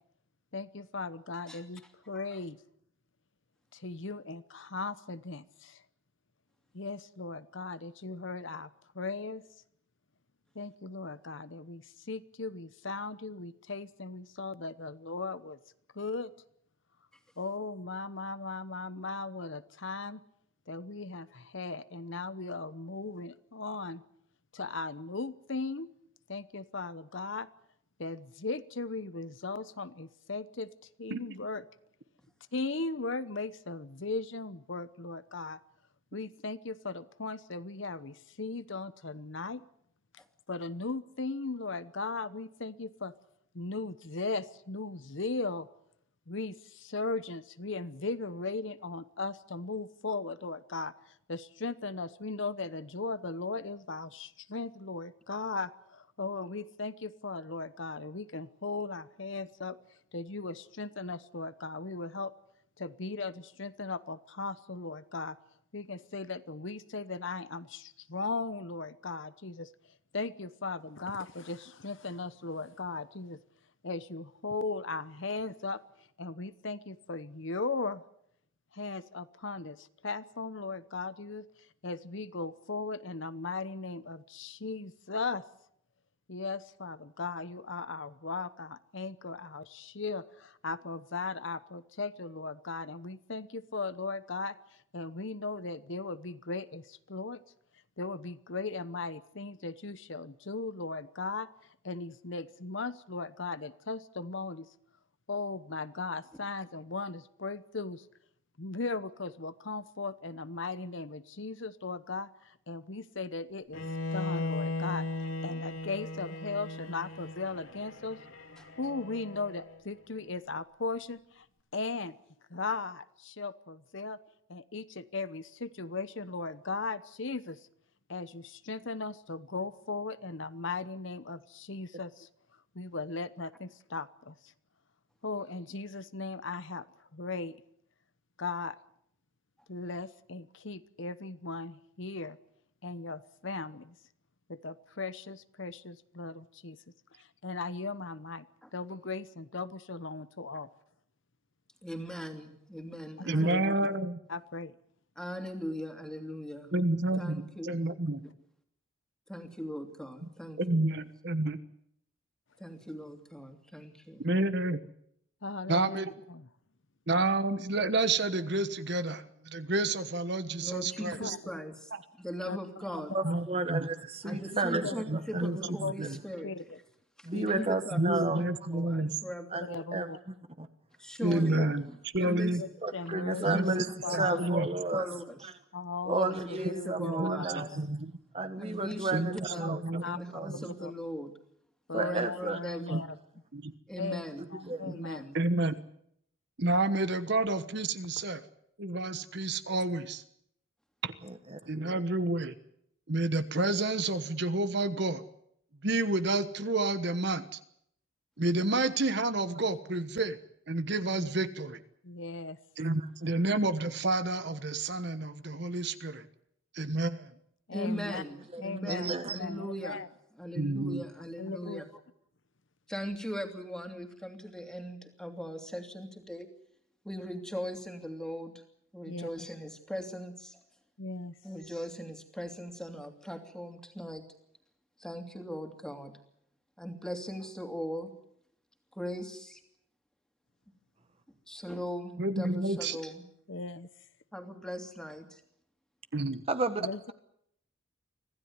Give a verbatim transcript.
Thank you, Father God, that we pray to you in confidence. Yes, Lord God, that you heard our prayers. Thank you, Lord God, that we seeked you, we found you, we tasted and we saw that the Lord was good. Oh, my, my, my, my, my, what a time that we have had. And now we are moving on to our new theme. Thank you, Father God, that victory results from effective teamwork. Teamwork makes the vision work, Lord God. We thank you for the points that we have received on tonight. For the new theme, Lord God, we thank you for new zest, new zeal, resurgence, reinvigorating on us to move forward, Lord God, to strengthen us. We know that the joy of the Lord is our strength, Lord God. Oh, and we thank you for it, Lord God, and we can hold our hands up that you will strengthen us, Lord God. We will help to beat up, to strengthen up Apostle, Lord God. We can say that the weak say that I am strong, Lord God, Jesus. Thank you, Father God, for just strengthening us, Lord God, Jesus, as you hold our hands up. And we thank you for your hands upon this platform, Lord God, Jesus, as we go forward in the mighty name of Jesus. Yes, Father God, you are our rock, our anchor, our shield, our provider, our protector, Lord God. And we thank you for it, Lord God. And we know that there will be great exploits. There will be great and mighty things that you shall do, Lord God, in these next months, Lord God, the testimonies, oh my God, signs and wonders, breakthroughs, miracles will come forth in the mighty name of Jesus, Lord God. And we say that it is done, Lord God. And the gates of hell shall not prevail against us. Ooh, we know that victory is our portion. And God shall prevail in each and every situation, Lord God, Jesus, as you strengthen us to go forward in the mighty name of Jesus. We will let nothing stop us. Oh, in Jesus' name I have prayed. God bless and keep everyone here and your families with the precious, precious blood of Jesus. And I yield my mic. Double grace and double shalom to all. Amen. Amen. Amen. I pray. Hallelujah. Hallelujah. Amen. Thank you. Amen. Thank you, Lord God. Thank you. Amen. Thank you, Lord God. Thank you. Amen. Hallelujah. Now, let, let's share the grace together. The grace of our Lord Jesus Lord Christ. Jesus Christ, the love of God, God and the sweet fellowship of the Holy Spirit be with us now and forever. Surely, goodness and mercy shall follow us all the days of our lives, and we will dwell in the house of the Lord forever and ever. Amen. Amen. Amen. Now may the God of peace himself give us peace always, in every way. May the presence of Jehovah God be with us throughout the month. May the mighty hand of God prevail and give us victory. Yes. In the name of the Father, of the Son, and of the Holy Spirit. Amen. Amen. Amen. Amen. Hallelujah. Hallelujah. Hallelujah. Thank you, everyone. We've come to the end of our session today. We rejoice in the Lord, rejoice yes. in his presence, yes. rejoice in his presence on our platform tonight. Thank you, Lord God. And blessings to all. Grace, shalom, Good double night. Shalom. Yes. Have a blessed night. Have a blessed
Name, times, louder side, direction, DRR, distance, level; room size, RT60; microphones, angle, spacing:
voice 1, 0.5-2.6 3.7-5.8 6.7-8.7 8.9-9.4 10.5-15.6 15.9-16.3 17.4-20.2 20.7-24.0 24.5-25.9 26.3-27.5 28.0-30.7 31.0-31.6 32.5-35.6 36.1-39.6 40.5-43.1 43.5-45.7 46.3-62.3 62.8-65.4 65.7-69.7 70.1-73.4 73.8-78.0 78.7-85.4 86.3-94.6 94.9-97.4 98.0-101.5 101.8-104.7 105.3-108.1 108.6-113.8 114.1-118.2 118.8-121.5 121.7-122.1 122.5-124.2 124.5-127.6 128.1-132.3 132.7-134.5 135.2-137.6 138.4-138.8 139.7-142.4 142.8-143.9 144.5-146.8 147.1-148.5 148.7-150.7 153.2-153.6 154.3-154.8 165.4-166.0 166.3-166.5 171.2-171.4 172.5-172.6 173.3-173.4 174.3-174.4 174.8-174.9 175.6-175.9 176.4-176.8 177.3-177.6 179.6-180.2 181.6-181.8 182.6-183.5 184.0-184.7 185.7-187.5 187.7-187.8 189.5-190.2 190.6-190.9 191.9-193.2 194.0-194.2 194.5-195.3 211.1-211.3 212.0-212.6 217.7-218.2 218.6-220.1 221.4-221.8 229.1-229.5 231.0-231.3 243.5-243.9 246.8-247.1, left 3 dB, 65° left, 14 dB, 1.0 m, -37 dB
Bowed string instrument, 113.7-119.8, left 2 dB, 80° left, 3.0 m, -37 dB
voice 2, 151.8-153.7 155.2-156.7 157.1-157.7 158.0-158.1 159.3-160.8 162.6-164.2 170.6-171.9 172.2-173.2 174.2-176.5 177.2-178.4 178.7-179.8 181.0-182.6 183.3-183.8 184.0-184.4 184.9-185.4 186.0-187.8 188.1-188.2 188.6-189.8 190.0-191.3 191.9-193.0 193.9-195.4 217.7-220.0 220.4-221.9 222.9-226.5 227.0-228.5 228.9-230.6 231.4-234.2 235.0-236.1 236.8-238.1 238.9-239.6 241.5-243.2 244.3-245.4, equal, 5° left, 4 dB, 2.8 m, -40 dB
voice 3, 153.2-154.2 156.7-158.2 160.2-160.3 160.6-161.6 164.2-164.9 165.7-166.1 167.1-171.3 173.2-173.9 175.1-176.2 177.9-179.1 181.2-181.9 182.1-182.6 183.4-183.8 184.1-184.7 187.0-188.1 189.1-190.0 190.4-190.6 192.9-193.0 193.5-193.7 195.3-195.8 196.6-198.4 198.8-200.2 201.0-201.1 201.7-202.5 203.1-205.2 205.8-207.5 208.4-210.4 210.7-211.8 212.8-216.3 216.7-217.3 220.5-221.0 242.2-243.0 246.1-246.4, right 2 dB, 55° right, 12 dB, 1.3 m, -30 dB
voice 4, 173.1-175.4 175.7-175.8 177.2-178.4 179.5-179.6 179.9-180.1 180.6-180.7 181.3-181.7 182.8-185.1 185.4-185.5 186.1-187.7 188.3-190.0 190.3-190.5 191.9-192.6 194.6-194.9 201.2-202.0 212.8-213.1 218.5-219.4 246.5-247.1, right 2 dB, 30° right, 10 dB, 1.3 m, -33 dB
25.5 x 16.0 x 9.7 m, 0.71 s
head